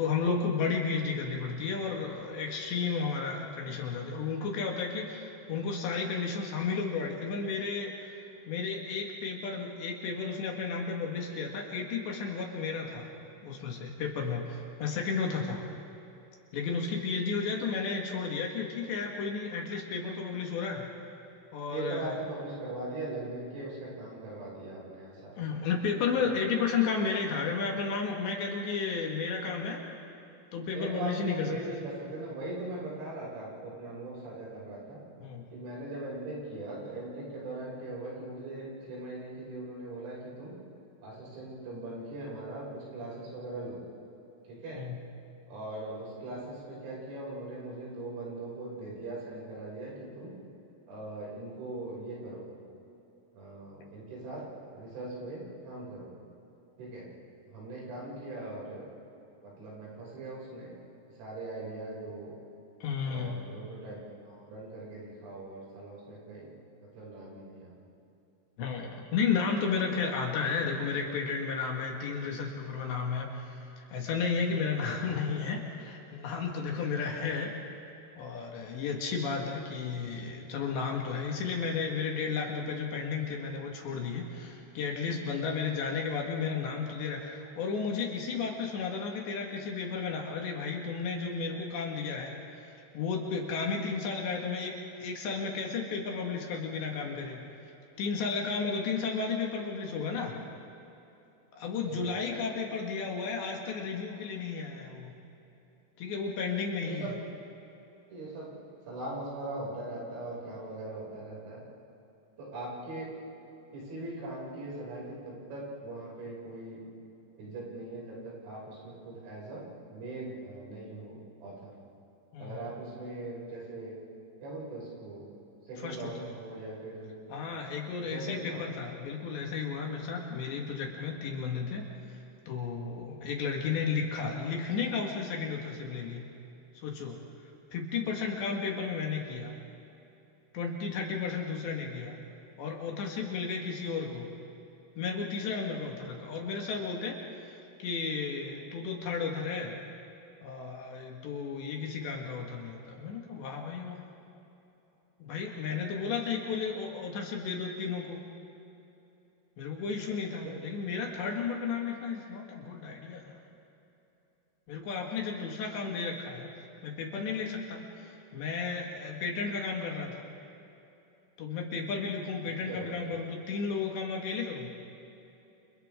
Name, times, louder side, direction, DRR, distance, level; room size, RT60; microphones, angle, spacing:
voice 1, 0.0-13.1 13.4-15.6 16.5-20.9 21.5-22.1 25.4-29.8 30.5-31.5 35.2-35.4 44.7-45.0 62.8-63.4 68.6-77.5 78.2-92.4 92.9-94.7 95.0-97.4 98.0-100.4 101.6-105.2 106.0-107.1 122.3-122.6 125.8-126.0 127.3-131.8 132.5-136.3 136.8-137.2 137.7-139.6 140.5-142.2 142.6-144.3 145.0-147.2 147.8-149.8 150.4-154.0 155.2-158.2 159.6-163.3 164.7-166.5 166.8-170.2 171.4-174.7, left 5 dB, 65° left, 0 dB, 3.8 m, -33 dB
voice 2, 21.7-25.4 26.2-26.3 30.7-35.0 35.5-40.5 41.0-43.8 44.5-44.8 45.5-50.3 50.9-52.4 53.3-54.5 54.7-56.1 56.8-57.1 57.5-58.9 59.4-60.7 61.2-62.4 63.1-66.5 66.9-67.7 101.8-102.2 106.8-107.2 108.1-108.5 108.9-111.6 112.4-113.1 113.7-116.8 117.4-121.7 122.4-123.9 124.4-125.3 125.6-127.1 127.5-127.6 128.1-128.6 160.4-160.5 172.5-173.0, right 2 dB, 80° right, -5 dB, 9.3 m, -40 dB
29.5 x 29.0 x 3.8 m, 2.9 s
omnidirectional pair, 6.0 m